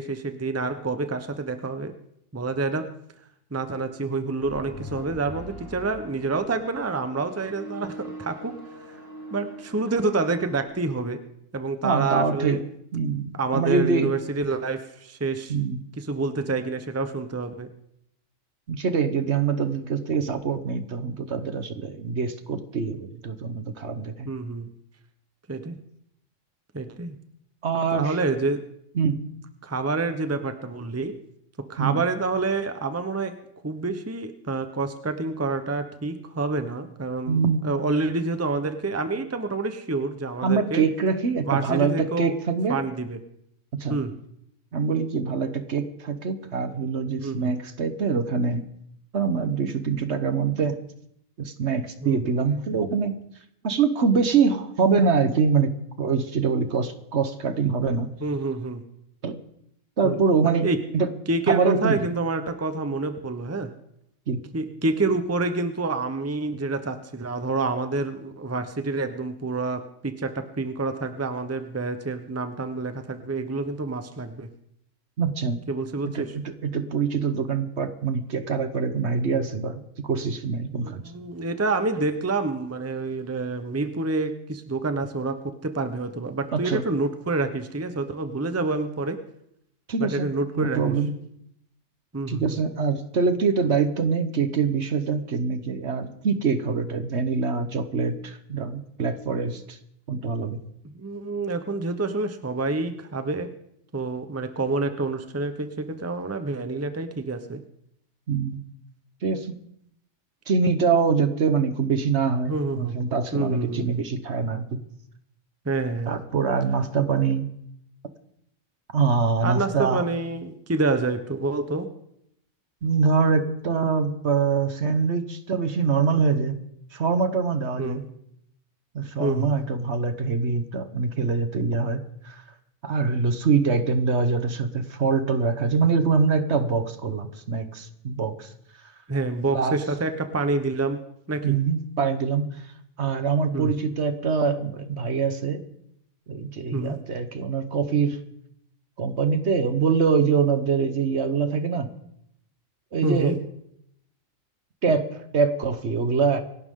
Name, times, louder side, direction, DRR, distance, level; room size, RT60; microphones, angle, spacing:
voice 1, 0.0-1.9 2.3-2.8 3.5-8.5 9.3-11.2 11.5-12.6 13.4-15.5 16.0-17.7 24.2-24.7 25.5-25.8 26.7-27.2 27.9-28.6 29.6-31.1 31.7-33.3 33.6-40.8 41.5-42.3 42.7-43.2 43.9-44.1 47.2-47.6 52.0-52.4 58.2-58.8 60.0-60.2 60.6-60.8 61.3-63.7 64.5-74.5 75.7-76.3 80.8-89.2 90.0-90.9 92.1-92.6 100.8-103.5 103.9-107.6 112.4-112.9 113.3-114.0 115.6-116.2 119.4-121.9 127.8-128.0 129.2-129.5 139.1-141.0 141.3-141.5 143.5-143.7 146.7-147.0 153.0-153.3, right 3 dB, 15° right, 9 dB, 0.8 m, -28 dB
sound 1, 4.4-10.7, equal, 15° left, 4.9 m, -42 dB
voice 2, 11.8-12.6 12.9-14.2 15.5-15.9 18.7-24.3 27.6-28.2 28.9-29.2 31.8-32.0 37.3-37.6 40.4-42.8 43.7-44.0 44.7-48.7 49.1-50.8 51.4-53.1 53.6-58.1 59.2-59.4 60.0-60.7 60.9-61.1 61.5-62.0 64.3-64.5 75.2-75.6 76.1-81.0 86.5-86.8 89.9-90.3 90.6-91.1 92.3-99.8 100.1-100.6 108.3-108.6 109.2-109.5 110.5-114.8 116.1-117.5 118.9-120.0 122.8-126.6 126.9-128.0 128.9-132.4 132.8-138.5 139.5-139.8 141.4-142.6 143.0-145.7 146.3-148.2 149.0-151.9 152.9-153.4 154.8-156.4, right 5 dB, 60° right, 10 dB, 1.3 m, -24 dB
26.5 x 11.5 x 3.8 m, 0.74 s
omnidirectional pair, 1.4 m